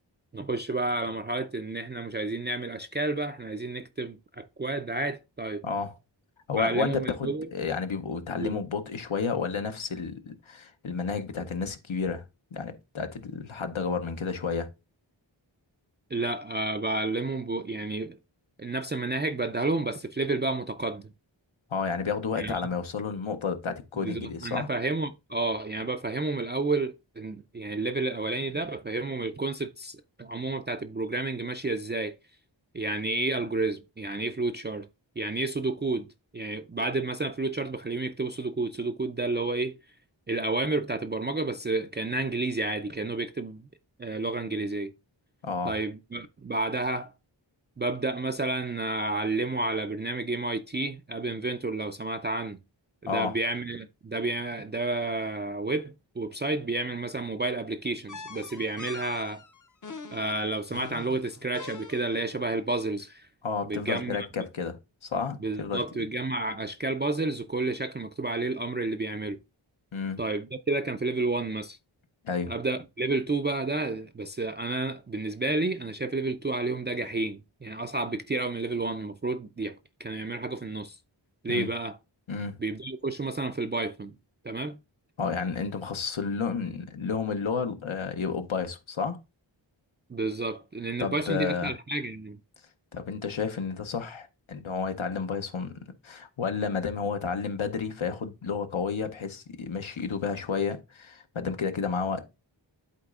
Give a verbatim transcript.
نخش بقى على مرحلة ان احنا مش عايزين نعمل اشكال بقى، احنا عايزين نكتب اكواد عادي. طيب اه. هو هو انت بعلمهم بتاخد الاول. يعني بيبقوا اتعلموا ببطء شوية، ولا نفس ال- المناهج بتاعت الناس الكبيرة، يعني بتاعت الحد اكبر من كده شوية؟ لا آه بعلمهم ب... يعني نفس المناهج بديها لهم بس في ليفل بقى متقدم. اه، يعني بياخدوا وقت على ما يعني يوصلوا للنقطة بتاعت الكودينج دي، بالظبط انا صح؟ فاهمهم، اه يعني بفهمهم الاول إن- يعني الليفل الاولاني ده بفهمهم الكونسبتس عموما بتاعت البروجرامنج ماشيه ازاي. يعني ايه الجوريزم، يعني ايه فلوت شارت، يعني ايه سودو كود. يعني بعد مثلا فلوت شارت بخليهم يكتبوا سودو كود. سودو كود ده اللي هو ايه، الاوامر بتاعت البرمجه بس كانها انجليزي عادي، كانه بيكتب آه، لغه انجليزيه. اه. طيب بعدها ببدأ مثلا أعلمه على برنامج ام اي تي اب انفنتور لو سمعت عنه. ده اه. بيعمل ده بيعمل ده ويب ويب سايت، بيعمل مثلا موبايل ابلكيشنز بس بيعملها. آه لو سمعت عن لغة سكراتش قبل كده اللي هي شبه البازلز. اه، بتفضل بتجمع تركب كده، صح بالظبط، تفضل. بتجمع أشكال بازلز وكل شكل مكتوب عليه الأمر اللي بيعمله. امم. طيب ده كده كان في ليفل واحد مثلا. ايوه. ابدا ليفل اتنين بقى ده، بس انا بالنسبه لي انا شايف ليفل اتنين عليهم ده جحيم، يعني اصعب بكتير قوي من ليفل واحد. المفروض دي كانوا يعملوا حاجه في النص. ليه امم. بقى؟ امم. بيبداوا يخشوا مثلا في البايثون. تمام. اه، يعني انتم مخصصين لهم لهم اللغة آه، يبقوا بايثون، صح؟ بالظبط لان طب البايثون دي اسهل آه، حاجه يعني. طب انت شايف ان ده صح ان هو يتعلم بايثون، ولا ما دام هو اتعلم بدري فياخد لغة قوية بحيث يمشي ايده بيها شوية، ما دام كده كده معاه وقت؟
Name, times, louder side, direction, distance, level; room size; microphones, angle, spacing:
voice 1, 0.3-5.6 6.6-7.5 8.4-8.6 16.1-18.2 18.6-21.1 22.4-22.5 24.0-32.2 32.7-34.9 35.2-36.1 36.3-39.8 40.3-43.7 44.0-44.9 45.6-47.1 47.8-52.6 53.0-59.4 60.1-63.3 63.6-64.2 65.4-69.4 70.2-71.8 72.5-81.0 81.4-82.0 82.6-84.1 84.4-84.8 90.1-92.4, right 2 dB, 25° right, 0.3 m, -30 dB
voice 2, 6.5-12.2 12.5-14.7 21.7-24.7 45.4-45.8 53.1-53.3 63.4-64.8 65.0-65.8 69.9-70.2 72.2-72.5 81.5-81.7 82.3-82.6 85.2-89.2 91.0-91.7 92.9-102.2, left 5 dB, 85° left, 0.9 m, -31 dB
sound 1, 58.1-62.4, left 4 dB, 40° left, 0.6 m, -44 dB
11.5 x 4.0 x 2.4 m
wide cardioid pair, 45°, 46 cm